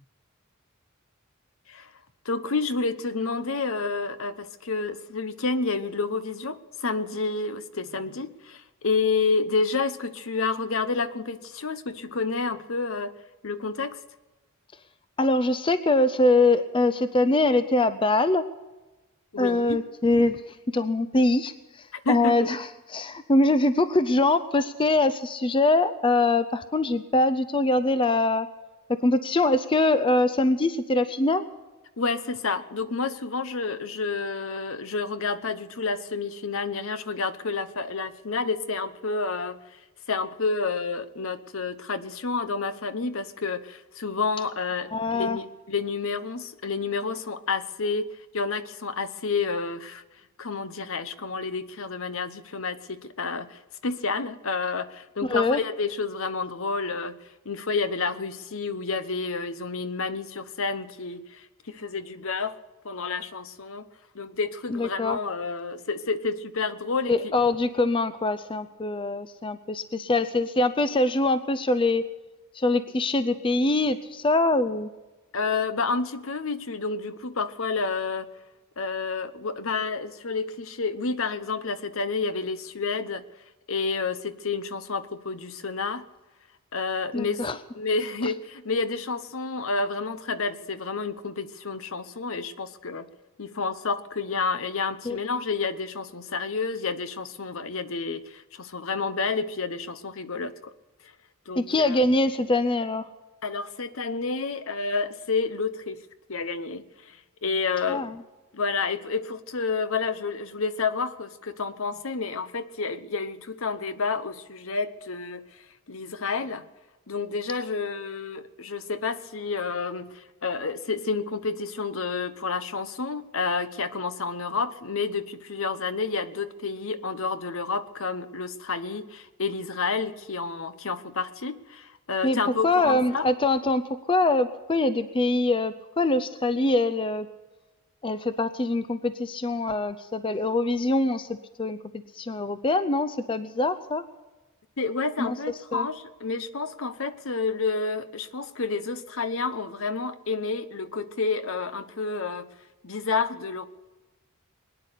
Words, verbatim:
Donc oui, je voulais te demander, heu heu, parce que ce week-end, il y a eu de l'Eurovision, samedi c'était samedi et déjà, est-ce que tu as regardé la compétition? Est-ce que tu connais un peu, heu, le contexte? Alors, je sais que c'est- euh, cette année, elle était à Bâle, euh, Oui. qui est dans mon pays. Euh, donc, j'ai vu beaucoup de gens poster à ce sujet. Euh, par contre, j'ai pas du tout regardé la, la compétition. Est-ce que euh, samedi, c'était la finale? Ouais, c'est ça. Donc moi, souvent, je je je regarde pas du tout la semi-finale ni rien. Je regarde que la fa- la finale et c'est un peu euh, c'est un peu euh, notre euh, tradition hein, dans ma famille parce que souvent euh, les nu- Ah, les numéros les numéros sont assez. Il y en a qui sont assez euh, comment dirais-je, comment les décrire de manière diplomatique euh, spéciale. Euh, donc parfois il y a ouais. des choses vraiment drôles. Euh, Une fois, il y avait la Russie où il y avait euh, ils ont mis une mamie sur scène qui qui faisait du beurre pendant la chanson. Donc des trucs D'accord. vraiment, euh, c'est c'est- c'est super drôle. Et C'est puis, hors du commun, quoi. C'est un peu, euh, c'est un peu spécial. C'est, c'est un peu, ça joue un peu sur les, sur les clichés des pays et tout ça, ou... euh, bah, un petit peu, oui, tu, donc du coup, parfois, le, euh, ouais, bah, sur les clichés, oui, par exemple, là, cette année, il y avait les Suèdes et euh, c'était une chanson à propos du sauna. Euh, mais D'accord. mais mais il y a des chansons euh, vraiment très belles. C'est vraiment une compétition de chansons et je pense que ils font en sorte qu'il y a un, il y a un petit mélange et il y a des chansons sérieuses, il y a des chansons il y a des chansons vraiment belles et puis il y a des chansons rigolotes quoi. Et Donc qui a euh, gagné cette année alors? alors cette année euh, c'est l'Autriche qui a gagné et euh, Ah, voilà et, et pour te voilà je, je voulais savoir ce que tu en pensais mais en fait il y a, il y a eu tout un débat au sujet de l'Israël. Donc déjà je je sais pas si euh, euh, c'est c'est une compétition de pour la chanson euh, qui a commencé en Europe mais depuis plusieurs années il y a d'autres pays en dehors de l'Europe comme l'Australie et l'Israël qui en qui en font partie. Euh, mais t'es un peu au courant pourquoi, de euh, ça? attends, attends, pourquoi, euh, pourquoi il y a des pays, euh, pourquoi l'Australie, elle, euh, elle fait partie d'une compétition euh, qui s'appelle Eurovision, c'est plutôt une compétition européenne, non? C'est pas bizarre ça? C'est, ouais, c'est un Comment peu ça se fait? étrange, mais je pense qu'en fait, euh, le, je pense que les Australiens ont vraiment aimé le côté euh, un peu euh, bizarre de l'eau.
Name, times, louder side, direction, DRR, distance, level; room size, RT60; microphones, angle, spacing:
voice 1, 2.2-13.1 13.4-14.0 19.3-19.8 22.0-22.5 32.0-39.8 40.1-48.1 48.3-50.0 50.4-57.1 57.4-62.6 62.8-63.9 64.1-67.1 75.3-78.3 78.8-83.2 83.7-86.0 86.7-93.1 93.4-100.5 101.5-102.0 103.4-106.0 106.3-108.1 108.5-115.4 115.9-116.6 117.1-133.3 144.8-152.5 152.8-153.7, left 4 dB, 65° left, 13 dB, 0.9 m, -29 dB
voice 2, 15.2-18.4 19.4-20.4 20.7-22.6 22.9-28.5 29.0-31.4 44.9-45.4 55.3-55.6 64.7-65.2 67.1-72.0 72.5-74.9 87.1-87.6 95.1-95.2 101.6-103.1 107.9-108.1 132.2-132.4 132.6-133.8 134.1-137.3 138.0-144.0 145.2-145.4 145.7-145.8, left 2 dB, 25° left, 13 dB, 0.5 m, -23 dB
21.5 x 9.9 x 6.7 m, 1.2 s
head